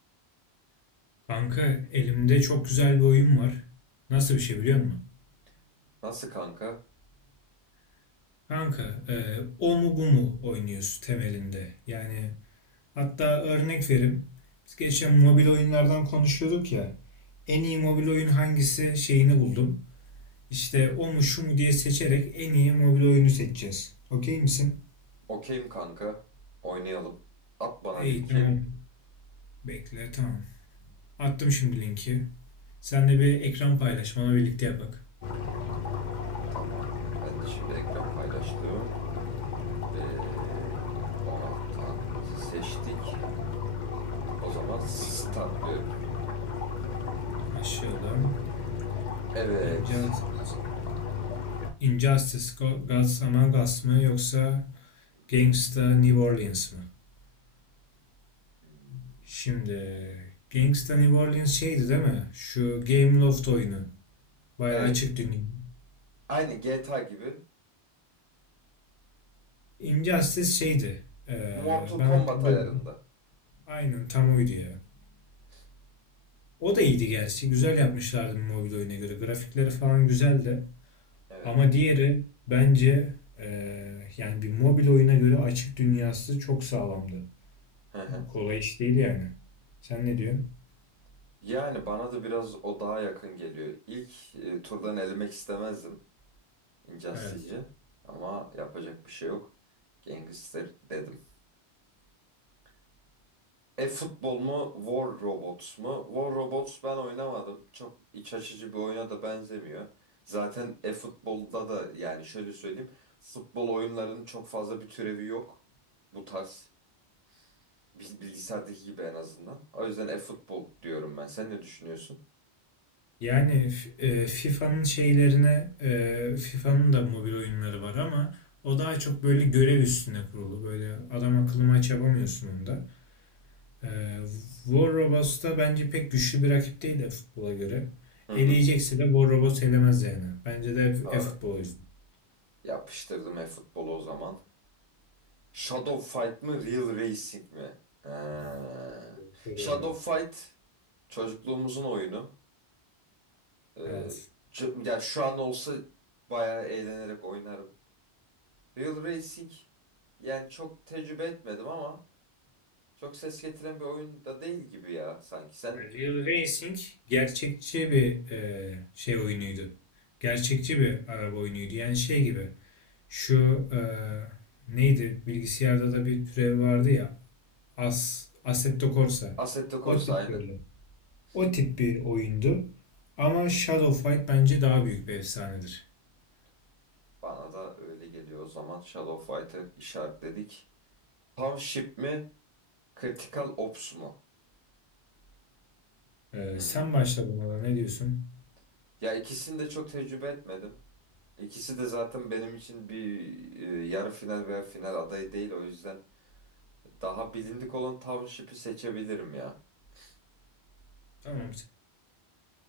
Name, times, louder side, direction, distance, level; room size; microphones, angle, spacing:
voice 1, 1.3-3.6 4.1-5.0 8.5-12.3 13.0-14.3 14.8-16.9 17.5-19.8 20.5-24.8 28.0-28.7 29.6-30.4 31.2-32.3 32.8-35.0 44.8-45.4 47.5-48.4 49.6-50.5 51.8-54.8 55.3-56.8 58.9-63.9 64.6-65.7 69.8-71.0 71.3-72.8 73.7-74.8 76.6-80.6 81.4-87.2 88.1-89.3 89.9-90.5 97.1-97.3 123.2-132.9 133.8-137.9 138.3-141.7 149.2-149.8 153.9-154.1 165.7-169.7 170.2-172.5 173.1-174.3 174.7-177.1 177.8-179.4 179.8-180.5 181.3-182.7 183.2-185.8 196.3-198.2 211.2-211.6, left 3 dB, 80° left, 1.0 m, -25 dB
voice 2, 6.0-6.8 20.7-20.8 25.3-26.2 26.6-27.1 27.6-28.4 36.5-36.9 37.2-38.9 39.9-40.9 41.2-43.2 44.4-45.8 49.3-50.1 58.6-58.9 64.7-64.9 66.3-67.4 71.5-72.8 75.5-75.6 81.3-81.5 87.9-88.2 91.4-96.0 96.9-97.7 98.1-99.4 100.1-101.2 103.8-107.9 108.2-109.9 110.3-112.9 113.2-115.4 116.1-116.7 117.9-122.1 138.3-138.6 141.0-141.3 142.6-144.4 145.5-147.7 148.0-150.5 151.1-152.3 153.8-154.2 154.5-155.8 156.3-157.7 158.8-159.6 160.2-162.0 163.0-165.9 179.4-180.4 187.2-190.6 191.4-192.2 193.0-194.1 196.5-196.9 199.0-200.7 201.4-206.0 207.0-209.5 210.0-210.1, right 2 dB, 40° right, 0.7 m, -35 dB
sound 1, 35.2-51.7, left 5 dB, 55° left, 0.5 m, -33 dB
3.4 x 2.4 x 2.6 m
omnidirectional pair, 1.1 m